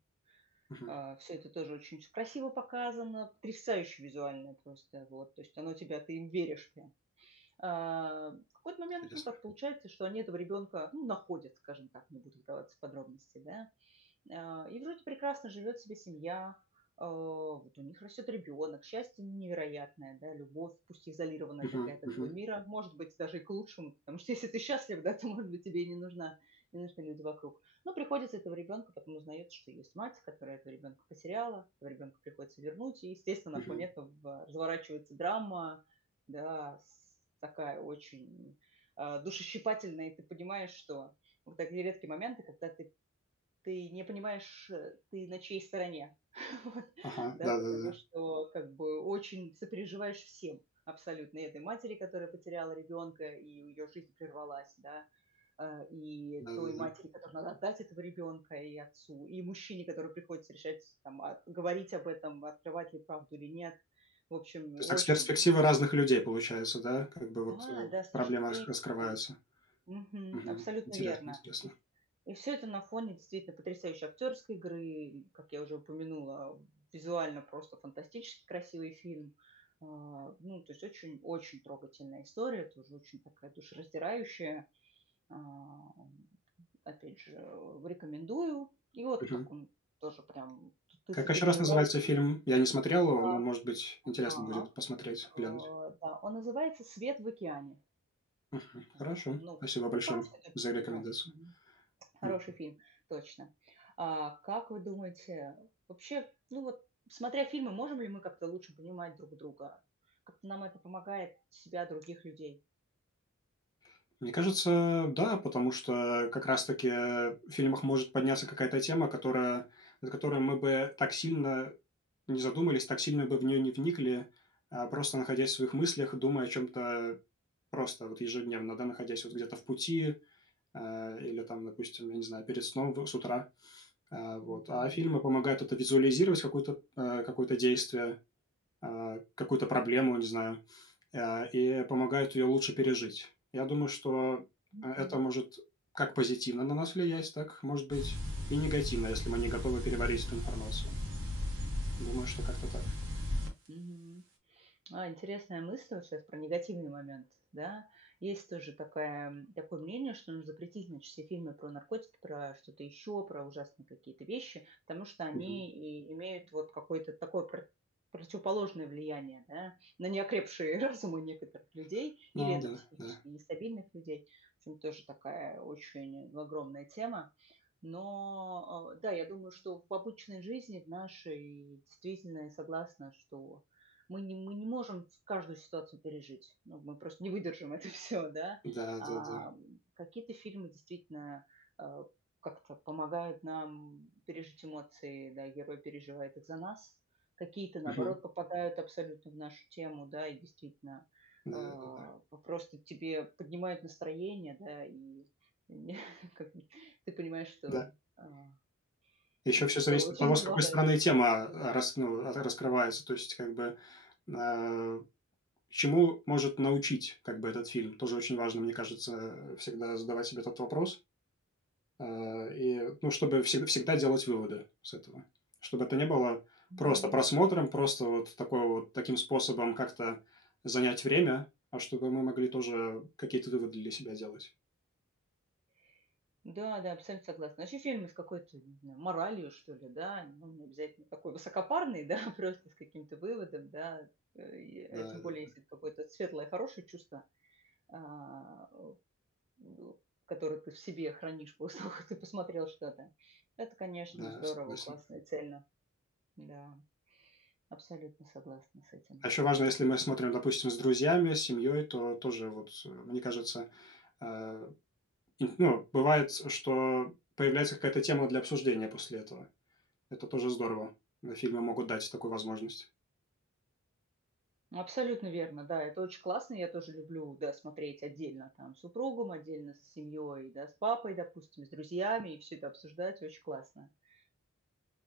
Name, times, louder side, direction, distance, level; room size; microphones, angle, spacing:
voice 1, 0.9-6.9 7.2-16.6 17.0-30.9 31.2-32.1 32.4-35.8 36.3-36.8 37.4-38.5 39.0-41.1 41.5-42.9 43.6-50.6 50.9-55.0 55.6-63.8 64.3-65.3 67.5-68.7 69.0-69.2 69.9-71.7 72.3-76.7 76.9-83.1 83.4-84.6 85.3-86.3 86.9-88.7 88.9-89.7 90.0-90.7 91.1-92.2 93.2-93.4 94.2-94.7 95.3-97.8 99.4-99.6 99.9-100.3 100.7-101.5 102.1-105.7 106.0-106.8 107.1-109.8 110.4-112.6 134.5-135.0 144.7-145.2 153.7-154.2 154.5-157.2 157.5-163.7 164.1-167.7 168.1-171.5 171.7-192.1 192.4-196.9 197.4-205.2 205.7-207.9 208.2-208.5 209.6-210.8 226.7-227.2 235.9-236.0 236.4-240.9 241.2-242.6 242.9-244.1 244.4-245.5 245.8-247.2 247.9-249.0 249.6-249.9 250.3-255.6 256.4-256.8 257.2-259.2 274.7-284.3, right 3 dB, 30° right, 0.4 m, -41 dB
voice 2, 21.7-22.3 33.7-33.8 47.0-47.9 56.4-56.9 64.8-67.9 68.1-69.4 70.3-70.6 71.0-71.1 71.5-71.6 89.3-89.4 91.3-95.6 98.5-100.2 100.6-101.2 102.2-102.3 114.2-121.7 122.3-124.2 124.7-127.2 127.7-130.1 130.7-133.9 134.1-138.2 138.8-140.9 141.1-143.3 143.5-144.4 144.8-145.6 145.9-148.2 148.5-150.9 152.0-152.8 165.3-165.6 172.4-173.2 188.6-189.4 197.9-198.1 201.5-201.8 207.7-207.8 209.5-215.0 215.7-221.0 222.0-224.6 225.1-225.2 225.7-226.4 226.8-230.2 230.6-231.4 231.7-234.5 244.9-245.3 254.2-254.8 259.2-264.7 265.4-267.1 267.4-269.5 270.2-270.9 271.2-272.8, equal, 20° left, 0.9 m, -32 dB
sound 1, 147.9-153.5, left 1 dB, 60° right, 1.4 m, -36 dB
5.3 x 3.2 x 2.4 m
head